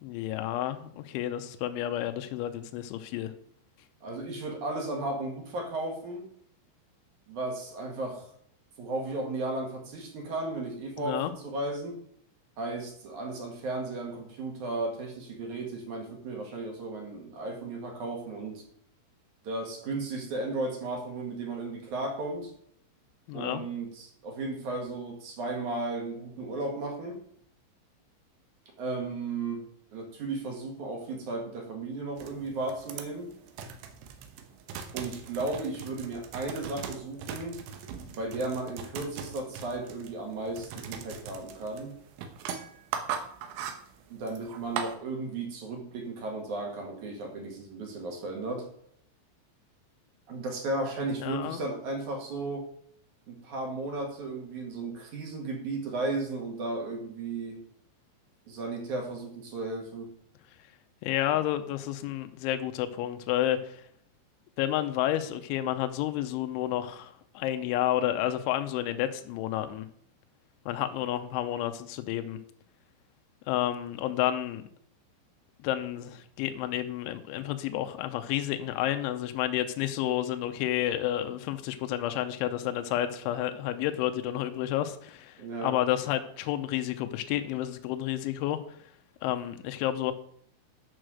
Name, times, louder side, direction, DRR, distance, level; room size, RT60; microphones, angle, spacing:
voice 1, 0.0-3.3 11.0-11.3 23.3-23.6 51.2-51.6 61.0-63.8 64.6-69.9 70.7-72.4 73.5-74.6 75.6-88.6 89.2-90.1, left 12 dB, 85° left, 8 dB, 3.1 m, -30 dB
voice 2, 4.0-6.3 7.3-8.3 8.8-12.0 12.6-18.6 19.4-22.5 23.3-27.2 28.8-33.3 34.9-37.6 38.1-41.9 44.1-48.7 50.3-52.7 53.3-57.6 58.5-60.1 85.4-85.8, right 2 dB, 55° right, 1 dB, 2.6 m, -35 dB
sound 1, 32.2-44.9, right 7 dB, 85° right, 3.3 m, -40 dB
9.9 x 6.3 x 6.3 m, 0.66 s
omnidirectional pair, 5.4 m